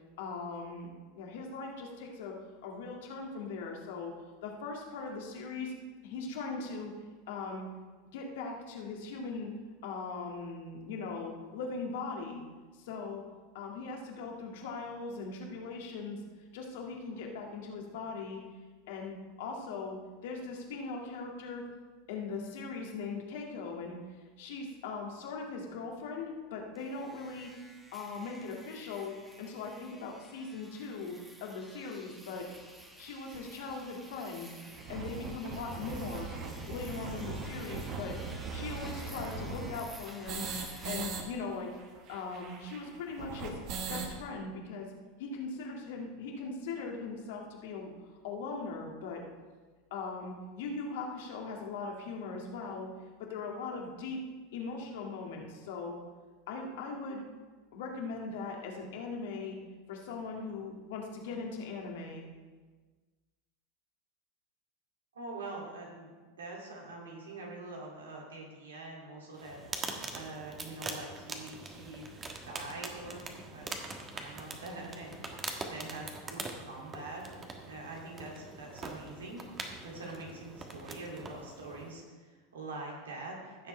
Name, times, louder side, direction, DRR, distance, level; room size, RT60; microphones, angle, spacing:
voice 1, 0.2-2.4 2.6-4.1 4.4-5.7 6.0-6.9 7.3-7.7 8.1-9.5 9.8-12.4 12.8-13.2 13.5-16.2 16.5-18.4 18.9-21.7 22.1-24.0 24.4-27.5 27.9-32.5 33.0-34.5 34.9-36.3 36.7-38.2 38.5-41.7 42.1-43.6 43.9-44.9 45.2-47.9 48.2-49.2 49.9-52.9 53.2-54.2 54.5-56.0 56.5-57.2 57.7-59.6 59.9-62.2, left 4 dB, 65° left, 0 dB, 2.0 m, -40 dB
sound 1, 26.8-41.0, equal, 5° right, 1.4 m, -53 dB
sound 2, 32.5-32.6 33.3-33.4 33.7-33.8 34.1-34.2 34.5-41.2 41.5-41.6 41.8-44.2, right 4 dB, 50° right, 1.5 m, -40 dB
voice 2, 65.1-69.6 70.1-72.1 72.4-73.8 74.1-75.3 75.7-79.4 79.8-83.7, right 2 dB, 80° right, -1 dB, 2.6 m, -44 dB
sound 3, 69.4-82.0, right 3 dB, 25° right, 1.4 m, -43 dB
16.0 x 7.0 x 3.3 m, 1.4 s
hypercardioid pair, 85°, 0 cm